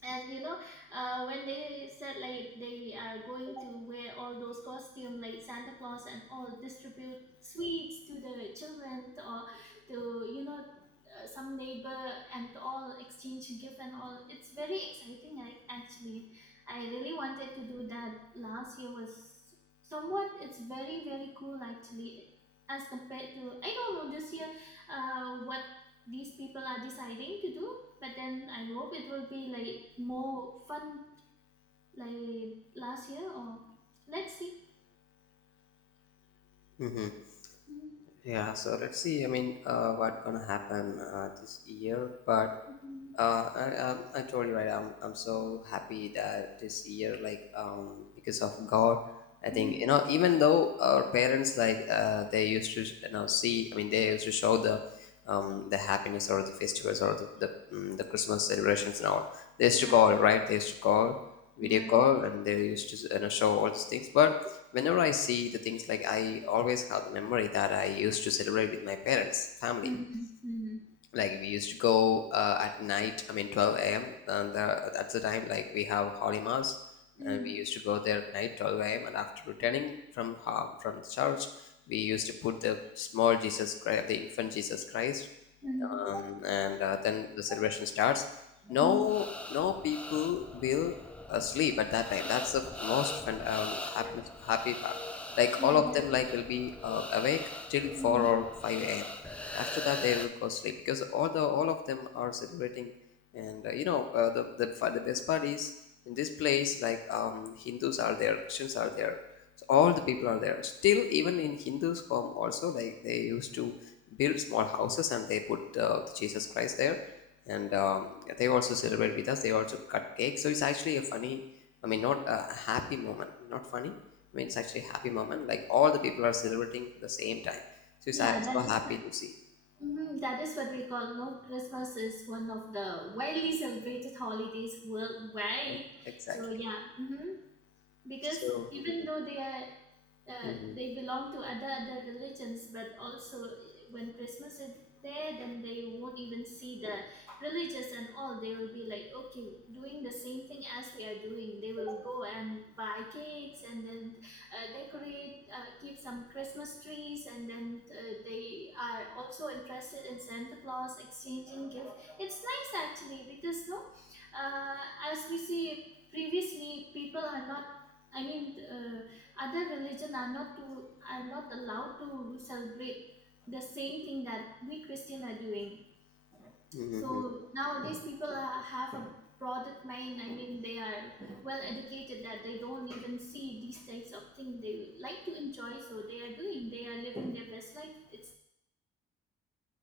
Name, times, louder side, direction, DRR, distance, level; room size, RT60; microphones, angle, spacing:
voice 1, 0.0-7.2 7.4-10.7 11.0-19.3 19.8-22.2 22.7-25.7 26.1-31.1 31.9-33.7 34.1-34.6 37.7-38.1 42.8-43.1 49.5-49.9 59.7-60.1 61.6-62.1 69.8-70.9 77.2-77.6 85.6-86.2 87.5-87.6 88.6-89.1 94.0-94.1 95.6-96.0 98.0-98.3 128.1-129.0 129.8-137.4 138.0-139.7 140.3-165.8 166.1-167.7 168.1-173.0 173.4-175.8 176.3-176.5 177.0-188.3, equal, 15° right, -4 dB, 1.1 m, -40 dB
voice 2, 36.8-37.1 38.2-42.5 43.1-49.0 49.4-54.8 55.3-61.1 61.6-64.3 64.7-69.9 71.1-76.7 77.2-81.5 81.9-85.3 85.8-88.2 88.7-90.9 91.3-94.9 95.4-97.4 97.7-99.0 99.5-102.9 103.3-105.7 106.1-109.2 109.7-113.7 114.2-117.0 117.5-121.4 121.8-123.9 124.3-127.6 128.1-128.8 129.1-129.3 135.7-135.8 136.3-136.4 138.4-139.0 140.4-140.8 176.7-177.2, left 9 dB, 85° left, 8 dB, 0.6 m, -30 dB
sound 1, 89.1-100.3, left 1 dB, 5° left, 0.3 m, -41 dB
7.1 x 2.9 x 4.9 m, 0.83 s
cardioid pair, 90°, 20 cm